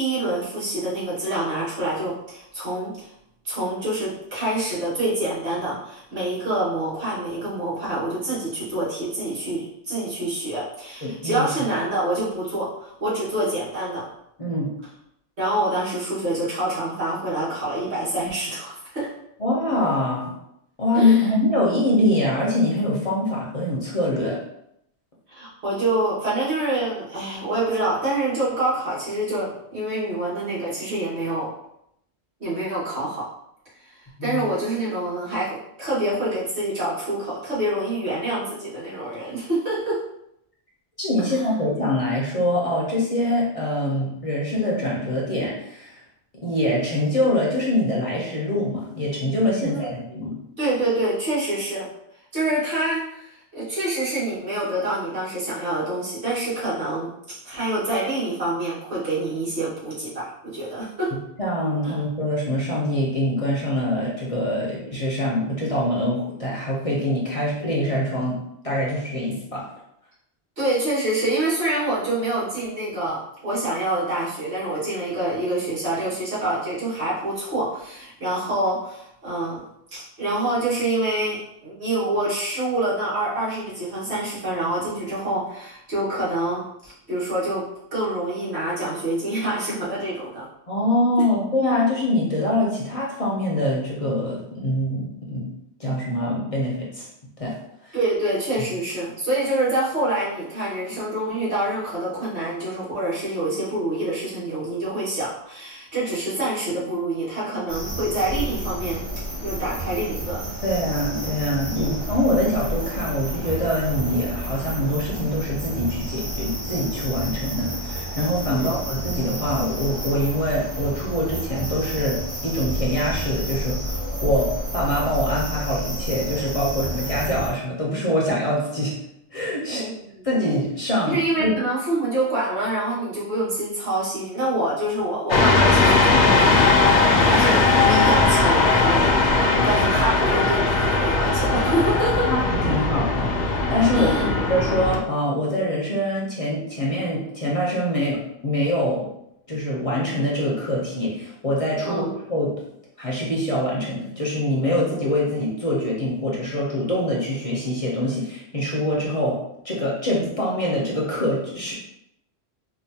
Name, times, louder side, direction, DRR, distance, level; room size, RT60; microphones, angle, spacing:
voice 1, 0.0-3.1 3.4-14.0 15.4-19.1 20.9-21.3 25.3-31.5 32.4-33.3 33.8-40.0 41.2-41.3 49.6-49.9 50.6-51.9 52.3-57.1 57.4-61.2 61.8-61.9 70.6-79.6 79.9-87.7 87.9-90.5 91.2-91.3 97.9-109.0 109.4-110.4 111.8-111.9 118.5-118.7 129.7-130.2 131.1-136.2 136.8-142.3 143.9-144.3 151.8-152.1, right 1 dB, 75° right, -9 dB, 2.0 m, -26 dB
voice 2, 11.0-11.5 14.4-14.7 19.4-20.3 20.8-24.4 34.2-34.4 41.0-46.0 46.4-50.4 61.4-69.6 90.7-95.5 95.8-97.1 97.4-97.6 97.8-98.0 98.6-98.7 110.6-128.9 129.3-129.8 130.2-131.5 142.3-143.3 143.7-149.1 149.5-152.0 152.3-152.5 153.0-159.4 159.6-161.7, left 1 dB, 35° left, -4 dB, 0.8 m, -24 dB
sound 1, 107.7-127.5, equal, 30° right, 1.0 m, -30 dB
sound 2, 135.3-145.0, left 3 dB, 65° left, 0.8 m, -19 dB
4.8 x 2.6 x 2.8 m, 0.78 s
omnidirectional pair, 1.1 m